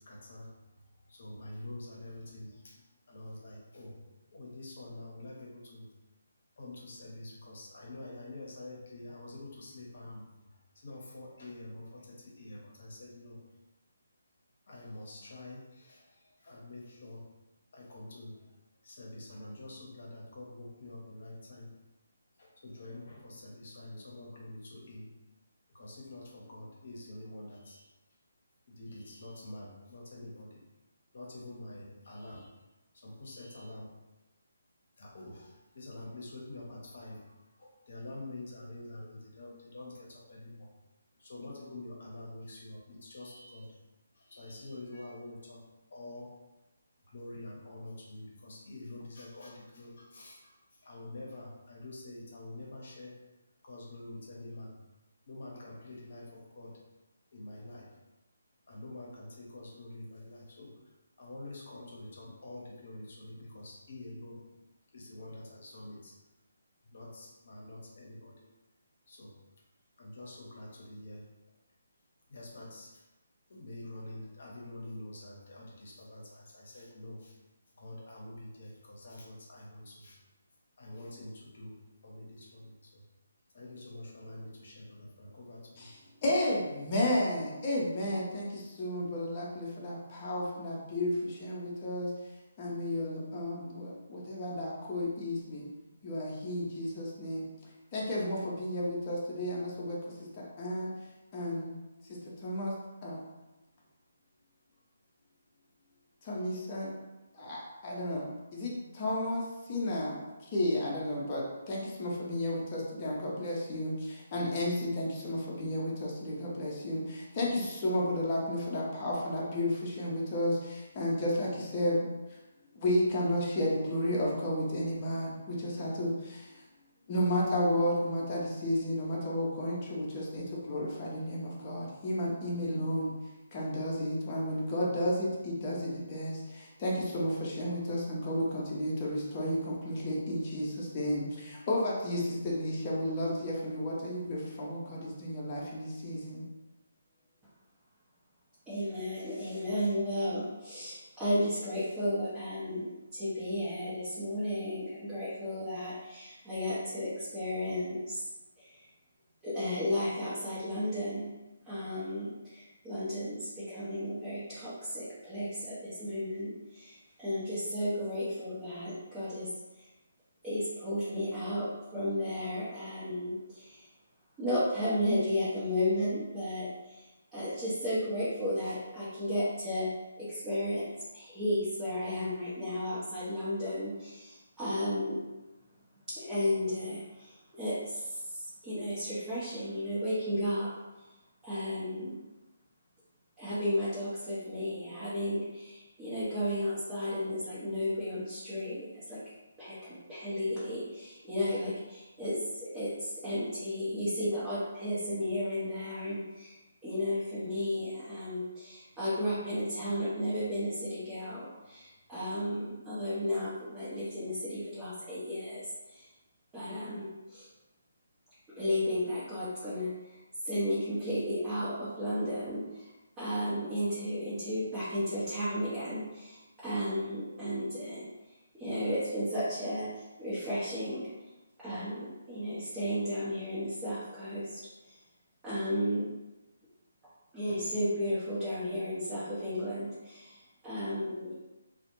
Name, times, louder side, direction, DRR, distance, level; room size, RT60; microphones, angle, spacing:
voice 1, 0.1-0.5 1.1-2.5 3.1-3.9 4.3-5.9 6.6-10.2 10.8-11.8 12.4-13.4 14.7-16.0 16.4-17.2 17.7-18.3 18.9-21.7 22.6-25.1 25.7-27.8 28.8-30.5 31.1-32.5 33.0-33.9 35.0-35.5 35.7-37.2 37.6-40.7 41.2-43.7 44.3-45.6 45.9-46.3 47.1-50.4 50.9-53.1 53.6-54.7 55.3-56.7 57.3-57.9 58.7-60.7 61.2-64.4 64.9-66.1 66.9-68.3 69.1-69.3 70.0-71.2 72.3-72.9 73.5-77.2 77.8-80.1 80.8-81.7 82.0-82.7 83.5-85.8, left 1 dB, 60° left, -3 dB, 0.8 m, -46 dB
voice 2, 85.8-92.1 92.6-95.7 96.0-97.5 97.9-100.9 101.3-101.7 102.1-102.7 103.0-103.3 106.2-106.9 107.3-110.2 110.5-122.1 122.7-126.5 127.1-133.1 133.5-146.5, left 1 dB, 30° left, -5 dB, 0.6 m, -32 dB
voice 3, 148.7-158.2 158.6-158.8 159.4-161.3 161.7-169.5 169.8-169.9 170.4-173.8 174.4-179.9 180.2-180.9 181.1-185.2 186.1-190.7 191.4-192.1 193.4-199.2 199.6-206.5 206.8-216.1 216.5-217.5 218.6-219.9 220.4-222.9 223.2-228.1 228.6-231.1 231.6-234.9 235.4-236.0 237.3-241.3, left 1 dB, 15° right, -12 dB, 0.7 m, -33 dB
2.4 x 2.1 x 2.9 m, 1.1 s
figure-of-eight pair, 150°, 0 cm